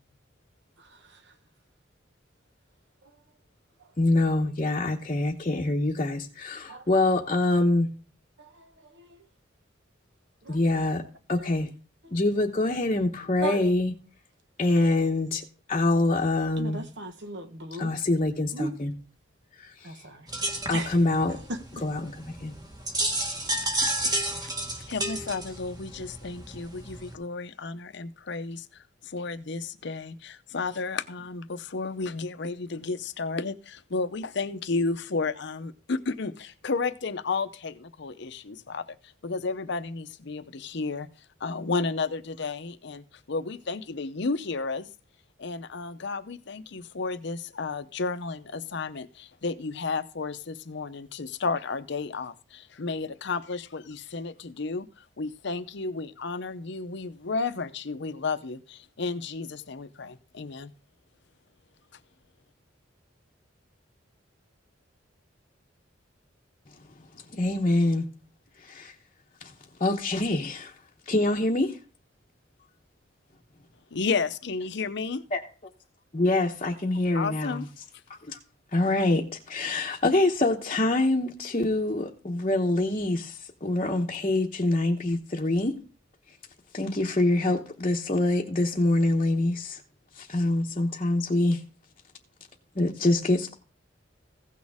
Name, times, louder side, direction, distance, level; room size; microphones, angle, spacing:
voice 1, 0.8-1.3 3.0-3.1 3.8-3.9 6.7-6.9 8.4-9.3 10.4-10.8 11.3-11.5 12.0-12.2 13.4-13.7 16.6-17.9 18.5-18.8 19.8-20.3 20.7-21.0 21.5-21.8, right 2 dB, 65° right, 1.4 m, -38 dB
voice 2, 4.0-7.9 10.5-11.0 11.3-11.7 12.1-13.9 14.6-16.8 17.8-18.9 19.6-20.0 20.7-21.4 21.7-22.5 67.3-68.1 68.6-68.9 69.4-69.5 69.8-70.7 71.1-71.8 75.3-75.4 76.1-77.7 78.3-78.4 78.7-85.7 86.7-89.8 90.2-91.6 92.7-93.5, left 2 dB, 35° left, 0.9 m, -25 dB
sound 1, 20.3-27.2, right 1 dB, 20° right, 1.6 m, -31 dB
voice 3, 23.4-24.1 24.4-24.5 24.9-39.0 39.2-41.1 41.4-44.9 45.4-60.7 73.9-75.2 77.1-77.7, left 4 dB, 65° left, 0.8 m, -32 dB
16.0 x 6.4 x 3.6 m
head